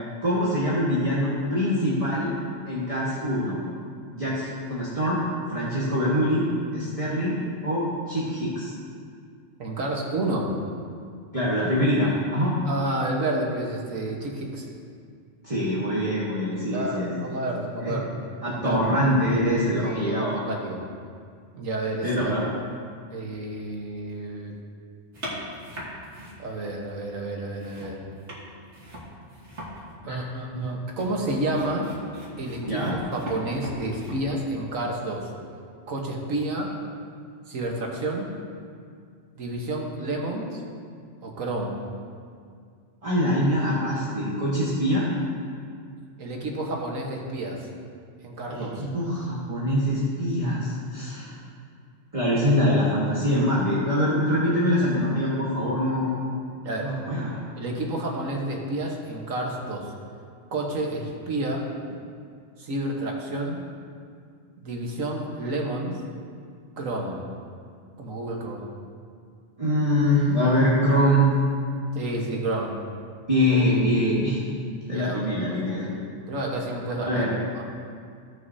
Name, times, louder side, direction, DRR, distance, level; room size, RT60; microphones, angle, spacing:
voice 1, 0.2-2.3 2.7-3.6 4.1-5.2 5.5-6.4 6.7-8.7 11.3-12.5 15.4-17.4 17.8-17.9 18.4-20.4 22.0-22.4 30.0-30.2 30.5-30.6 32.6-32.9 43.0-45.1 48.5-51.4 52.1-56.2 56.8-57.4 69.6-71.3 73.3-74.4 74.9-75.9 77.1-77.4, equal, 25° right, -8 dB, 1.5 m, -24 dB
voice 2, 9.6-10.6 12.6-14.7 16.7-18.2 18.6-18.8 19.8-20.8 21.5-22.3 23.1-24.5 26.4-28.1 30.0-31.9 32.4-32.8 33.1-35.3 35.9-36.8 37.5-38.3 39.4-40.6 41.2-41.8 46.2-47.7 48.2-48.8 56.6-57.0 57.6-59.9 60.5-61.7 62.6-63.6 64.6-66.0 66.8-67.2 68.0-68.7 71.9-72.8 73.5-73.6 74.9-76.0 76.3-77.6, right 2 dB, 80° right, 0 dB, 1.7 m, -30 dB
sound 1, 25.1-27.0 27.3-34.4, equal, 60° right, 2.4 m, -40 dB
16.5 x 6.5 x 2.8 m, 2.2 s
omnidirectional pair, 1.4 m